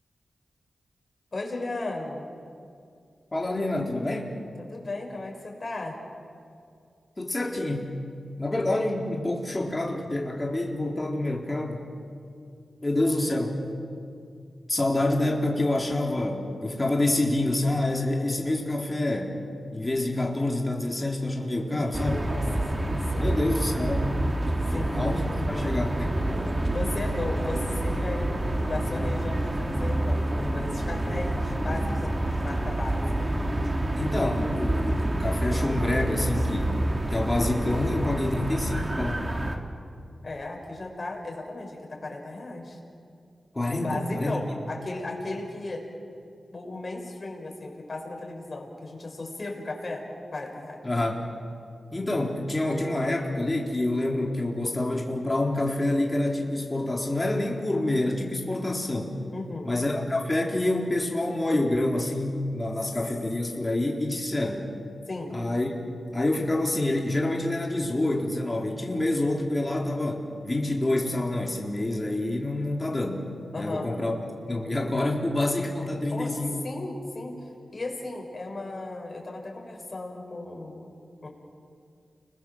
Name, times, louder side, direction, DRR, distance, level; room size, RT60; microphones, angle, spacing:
voice 1, 1.3-2.2 4.6-5.9 21.7-22.4 22.7-23.4 24.7-24.9 26.7-28.3 28.6-33.3 40.2-42.8 43.7-45.8 46.5-50.0 50.3-50.8 59.3-59.7 65.1-65.3 73.5-73.9 76.1-76.3 76.6-80.9 81.2-81.3, left 2 dB, 45° left, 1 dB, 6.8 m, -36 dB
voice 2, 3.3-4.3 7.2-8.0 8.4-11.8 12.8-13.6 14.7-19.3 19.7-22.3 23.2-24.1 24.4-26.2 34.0-36.8 37.1-39.3 43.5-44.4 50.8-51.3 51.9-59.2 59.6-64.7 65.3-65.7 66.1-73.3 73.6-74.1 74.5-76.6, left 1 dB, 25° left, -1 dB, 4.2 m, -27 dB
sound 1, 21.9-39.6, right 1 dB, 30° right, 3.0 m, -28 dB
30.0 x 22.0 x 7.6 m, 2.4 s
cardioid pair, 55°, 0 cm